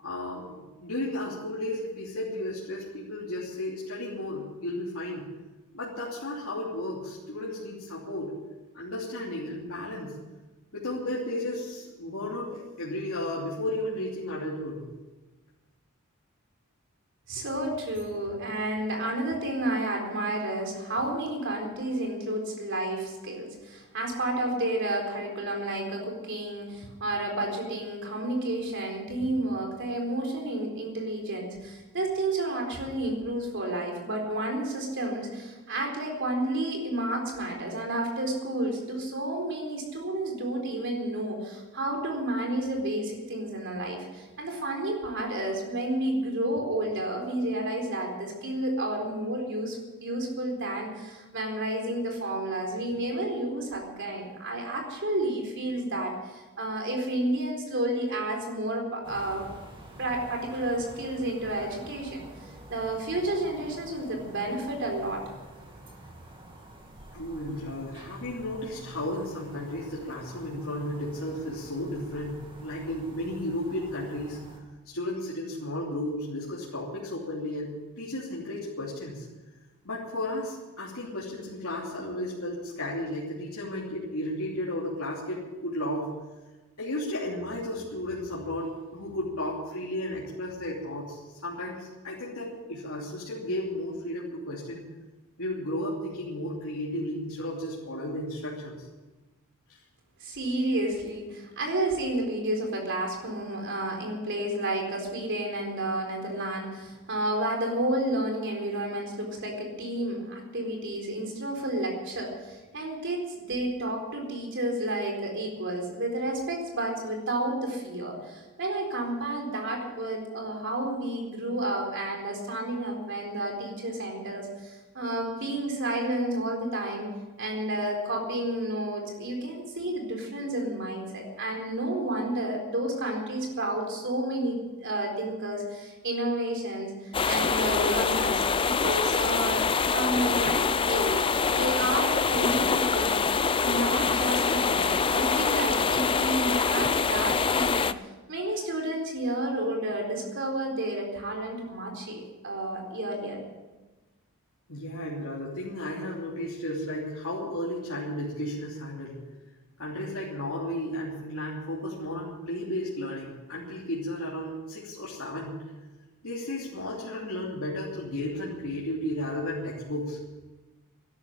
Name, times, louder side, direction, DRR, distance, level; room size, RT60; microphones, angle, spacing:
voice 1, 0.0-5.3 5.7-8.3 8.7-10.2 10.7-14.9 67.1-72.3 72.6-74.4 74.8-79.3 79.8-86.1 86.8-94.8 95.4-98.9 99.7-99.8 154.7-159.2 159.8-165.6 166.2-170.2, left 1 dB, 75° left, -6 dB, 3.0 m, -34 dB
voice 2, 17.3-59.5 60.0-62.3 62.7-65.2 100.2-127.1 127.4-147.9 148.3-153.4, right 1 dB, 55° right, 2 dB, 4.2 m, -31 dB
sound 1, 59.0-74.6, right 1 dB, 25° right, 2.5 m, -47 dB
sound 2, 137.1-147.9, left 5 dB, 25° left, 0.4 m, -25 dB
12.5 x 12.0 x 8.9 m, 1.2 s
head